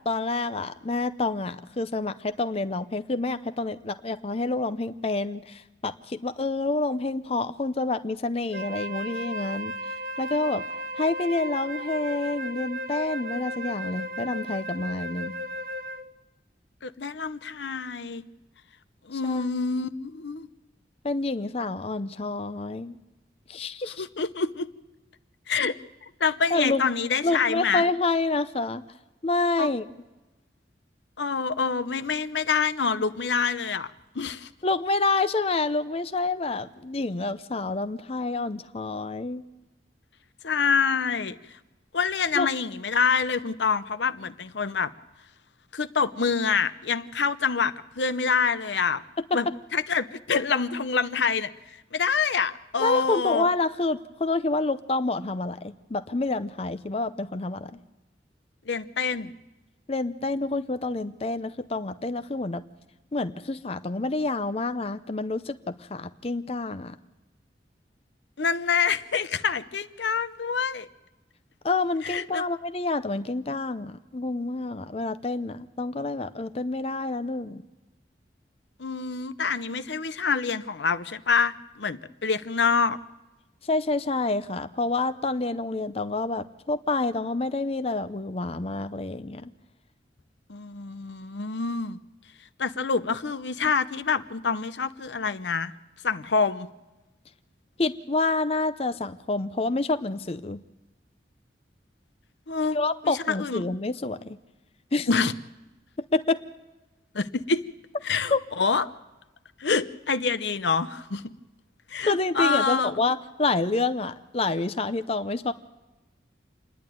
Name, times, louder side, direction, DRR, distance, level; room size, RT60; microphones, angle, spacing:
voice 1, 0.1-9.7 10.2-10.6 11.0-15.4 19.1-19.5 21.0-23.0 23.5-24.1 26.5-26.8 27.2-28.8 29.2-29.9 34.6-39.4 42.3-42.5 52.8-57.7 59.9-62.6 63.1-67.0 71.6-77.6 83.6-89.5 97.8-100.6 102.7-104.4 104.9-105.1 106.1-106.4 108.3-108.4 112.1-115.5, left 3 dB, 35° left, 11 dB, 0.6 m, -28 dB
Wind instrument woodwind instrument, 8.5-16.1, equal, 50° right, 0.9 m, -35 dB
voice 2, 16.8-18.2 19.1-20.5 24.0-24.7 25.5-25.8 26.2-27.8 29.6-29.7 31.2-33.9 34.1-34.5 40.4-41.4 41.9-44.9 45.7-49.0 49.3-49.5 49.7-51.5 51.9-53.5 58.7-59.3 68.4-70.9 72.0-72.4 78.8-83.0 90.5-92.0 92.6-95.7 96.0-96.7 102.5-102.8 103.0-103.6 105.1-105.3 107.1-107.6 108.0-108.8 109.6-111.2 111.9-112.9, left 5 dB, 80° left, 12 dB, 0.8 m, -26 dB
27.5 x 10.5 x 9.2 m, 1.1 s
head